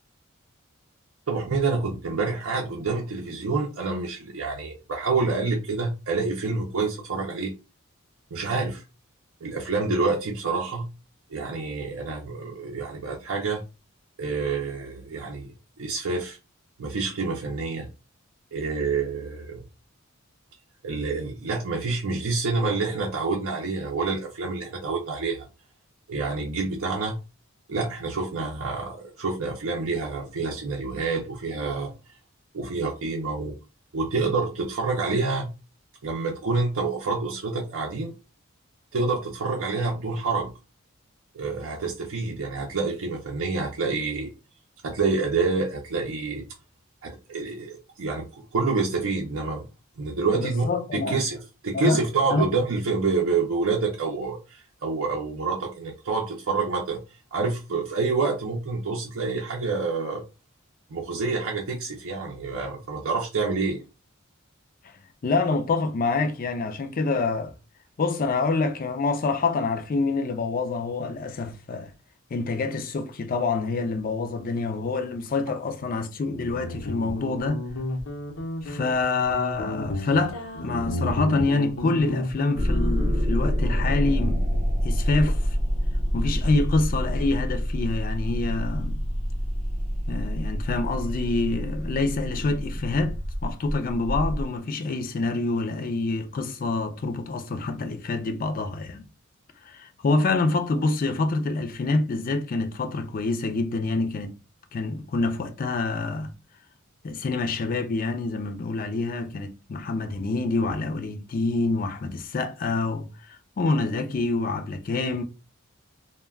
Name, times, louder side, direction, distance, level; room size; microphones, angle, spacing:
voice 1, 1.3-7.5 8.3-8.8 9.4-10.9 11.3-13.6 14.2-15.5 15.8-16.4 16.8-17.9 18.5-19.6 20.8-25.5 26.1-27.2 27.7-31.9 32.5-33.5 33.9-35.5 36.0-38.1 38.9-40.5 41.3-44.3 44.8-46.5 47.0-48.3 48.5-49.7 50.0-57.0 57.3-60.2 60.9-63.8, right 4 dB, 80° right, 0.5 m, -27 dB
voice 2, 50.3-51.2 51.7-52.0 52.3-52.5 65.2-67.5 68.0-71.9 72.3-77.6 78.6-84.5 84.8-85.5 86.1-89.0 90.1-99.1 99.6-104.4 104.7-106.3 107.0-115.2, left 3 dB, 40° left, 0.4 m, -26 dB
Guitar, 76.2-84.7, left 1 dB, 80° left, 0.7 m, -33 dB
sound 1, 82.6-94.5, equal, 30° right, 0.4 m, -27 dB
2.2 x 2.1 x 3.3 m
head